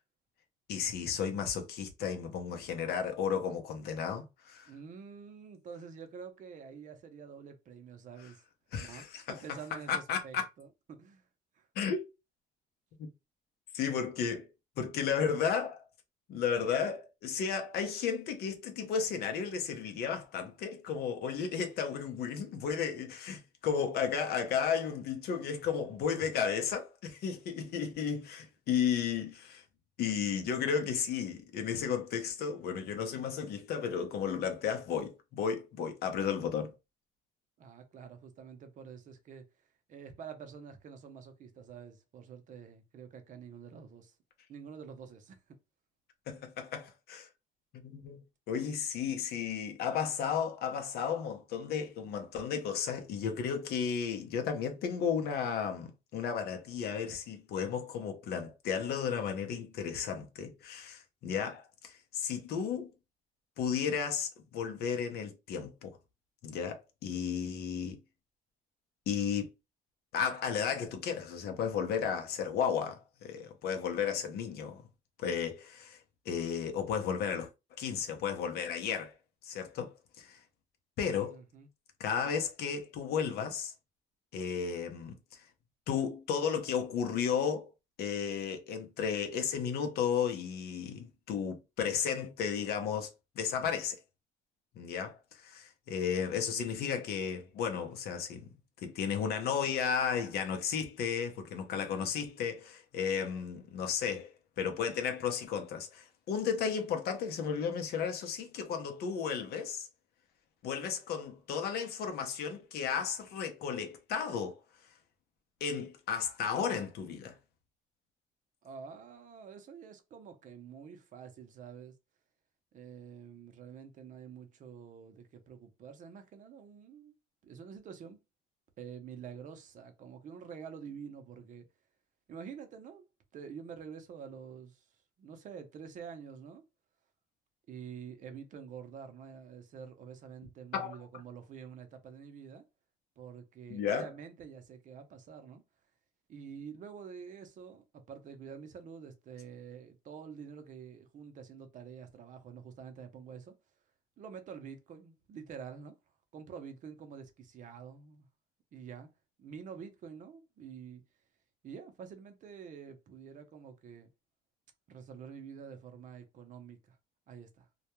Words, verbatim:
Y si soy masoquista y me pongo a generar oro como condenado, Mm, entonces yo creo que ahí ya sería doble premio, ¿sabes? ¿No? Pensando en ese aspecto. sí, porque, porque la verdad, la verdad, o sea, hay gente que este tipo de escenario le serviría bastante. Es como, oye, esta win-win, voy de, como acá, acá hay un dicho que es como, voy de cabeza. Y, y, y yo creo que sí, en ese contexto, bueno, yo no soy masoquista, pero como lo planteas, voy, voy, voy, aprieto el botón. Ah, claro, justamente por eso es que eh, es para personas que no son masoquistas, ¿sabes? Por suerte, creo que acá ninguno de los dos, ninguno de los dos es. Oye, sí, sí, ha pasado, ha pasado un montón de, un montón de cosas y yo creo que yo también tengo una, una para ti, a ver si podemos como plantearlo de una manera interesante, ¿ya? Si tú pudieras volver en el tiempo, ¿ya? Y, y a, a la edad que tú quieras, o sea, puedes volver a ser guagua, eh, o puedes volver a ser niño, pues, eh, o puedes volver a los quince o puedes volver ayer, ¿cierto? Pero Ujú. cada vez que tú vuelvas, eh, tú, todo lo que ocurrió eh, entre ese minuto y tu presente, digamos, desaparece, ¿ya? Eh, eso significa que, bueno, o sea, si ti- tienes una novia, ya no existe porque nunca la conociste, eh, no sé, pero puede tener pros y contras. Un detalle importante que se me olvidó mencionar, eso sí, que cuando tú vuelves, vuelves con toda la información que has recolectado en, hasta ahora en tu vida. Ah, eso ya es como que muy fácil, ¿sabes? Em, realmente no hay mucho de qué preocuparse. Es más que nada un, es una situación eh, milagrosa, como que un regalo divino, porque imagínate, ¿no? Te- yo me regreso a los, no sé, trece años, ¿no? Y evito engordar, ¿no? Eh, Ser obesamente mórbido como lo fui en una etapa de mi vida, porque ¿Ya? obviamente ya sé qué va a pasar, ¿no? Y luego de eso, aparte de cuidar mi salud, este, todo el dinero que junte haciendo tareas, trabajo, ¿no? Justamente me pongo eso, lo meto al Bitcoin, literal, ¿no? Compro Bitcoin como desquiciado y ya, mino Bitcoin, ¿no? Y, y ya, fácilmente pudiera como que resolver mi vida de forma económica. Ahí está.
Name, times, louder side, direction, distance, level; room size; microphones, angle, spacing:
voice 1, 0.7-4.7 8.7-9.6 9.9-10.4 11.8-12.1 13.0-13.1 13.7-14.5 14.8-15.8 16.3-29.6 30.0-36.8 46.3-47.3 47.7-48.2 48.5-62.9 63.6-65.9 66.4-68.0 69.1-69.5 70.1-74.8 75.2-76.0 76.3-79.1 79.4-80.4 81.0-81.4 82.0-83.7 84.3-85.4 85.9-87.7 88.0-93.1 93.4-94.0 94.8-98.5 98.8-109.9 110.6-114.6 115.6-117.3 140.7-140.9 143.7-144.1, left 7 dB, 70° left, 0.6 m, -34 dB
voice 2, 4.7-8.4 8.8-11.3 11.5-11.7 37.6-39.5 39.9-44.2 44.5-45.6 81.3-81.7 118.6-122.0 122.7-127.1 127.4-128.2 128.8-131.7 132.3-133.0 133.3-134.9 135.2-136.6 137.7-142.6 143.2-145.6 146.3-153.6 154.2-156.0 156.3-158.3 158.7-159.1 159.4-161.0 161.6-164.1 164.9-167.0 167.3-167.7, right 7 dB, 50° right, 0.6 m, -48 dB
2.3 x 2.2 x 2.9 m
cardioid pair, 110°, 17 cm